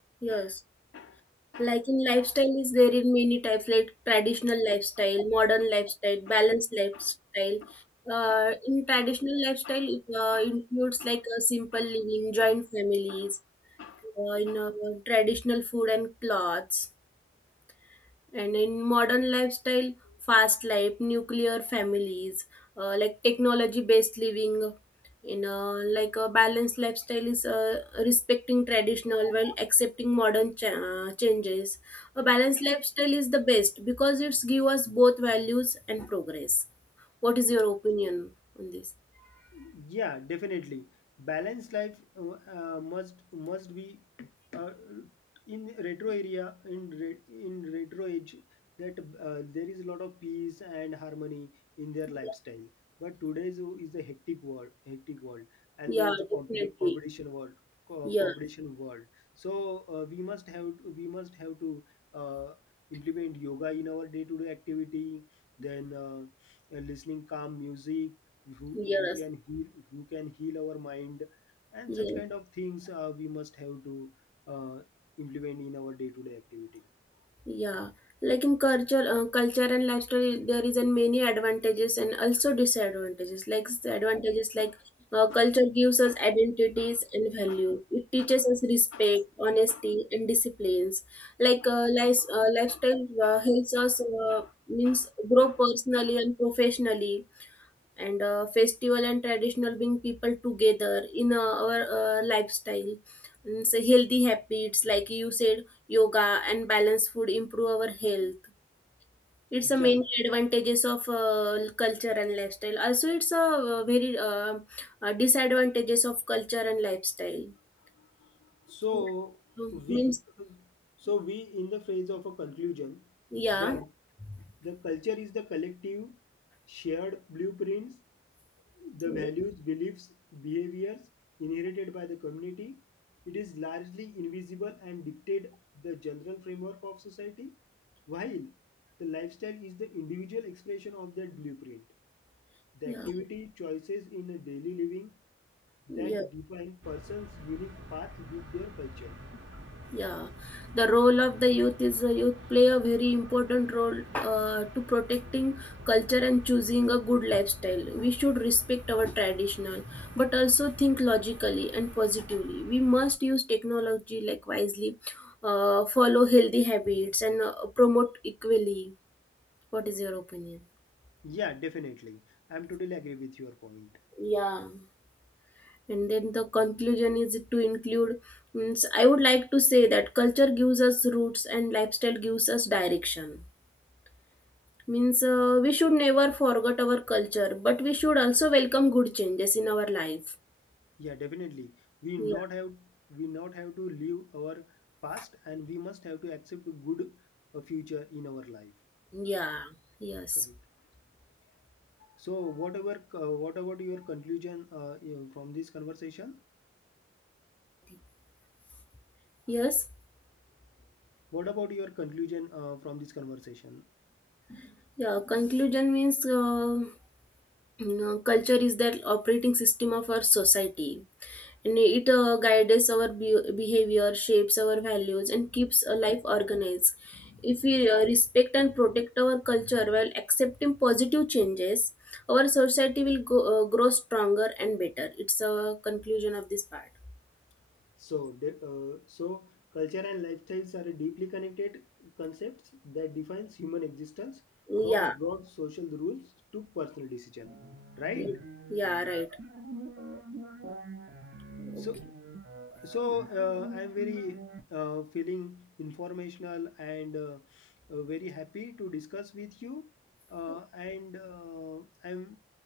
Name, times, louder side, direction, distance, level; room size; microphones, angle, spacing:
voice 1, 0.2-0.6 1.6-13.4 14.2-16.9 18.3-19.9 20.3-22.3 22.8-24.8 25.2-36.6 37.2-38.3 38.6-38.8 55.9-56.2 56.5-57.0 58.0-58.4 68.7-69.2 71.9-72.2 77.5-77.9 78.2-84.7 85.1-97.2 98.0-103.0 103.4-105.6 105.9-108.3 109.5-117.5 118.9-119.0 119.6-120.2 123.3-123.8 129.1-129.3 142.9-143.1 145.9-146.3 149.9-168.9 169.7-170.6 174.2-174.8 175.9-183.4 184.9-190.2 192.2-192.4 199.1-199.7 200.0-200.5 209.5-209.8 214.5-216.9 217.8-236.9 244.7-245.1 248.2-248.3 248.7-249.3 251.6-251.8, left 1 dB, 10° left, 0.3 m, -26 dB
voice 2, 39.5-40.9 41.2-45.1 45.5-48.4 48.8-52.7 53.0-55.5 55.8-57.5 57.9-59.0 59.4-61.8 62.1-62.6 62.9-65.3 65.6-68.1 68.5-71.3 71.7-74.1 74.5-74.9 75.2-76.8 83.9-84.1 84.6-84.7 85.3-85.4 86.0-86.2 86.8-86.9 87.5-87.6 88.2-88.3 88.9-89.1 89.7-89.8 92.7-92.8 93.2-93.4 93.8-93.9 94.3-94.5 94.8-95.1 96.0-96.1 109.6-109.9 118.0-119.4 119.7-120.7 121.0-123.1 123.5-123.9 124.6-126.2 126.7-128.0 128.8-131.1 131.4-132.8 133.3-137.5 138.1-138.5 139.0-141.8 142.7-145.1 145.9-149.1 171.2-172.2 172.5-173.9 191.0-191.8 192.0-194.7 195.0-197.2 197.5-198.7 200.4-200.5 202.2-206.4 211.3-213.9 227.1-227.6 238.0-244.4 244.8-247.5 248.0-248.4 251.8-252.0 252.8-259.9 260.3-262.4, left 6 dB, 90° left, 0.4 m, -37 dB
sound 1, 146.8-163.2, left 1 dB, 90° right, 1.0 m, -46 dB
Robot RIff, 247.4-254.6, right 2 dB, 65° right, 0.5 m, -44 dB
2.7 x 2.1 x 2.8 m
head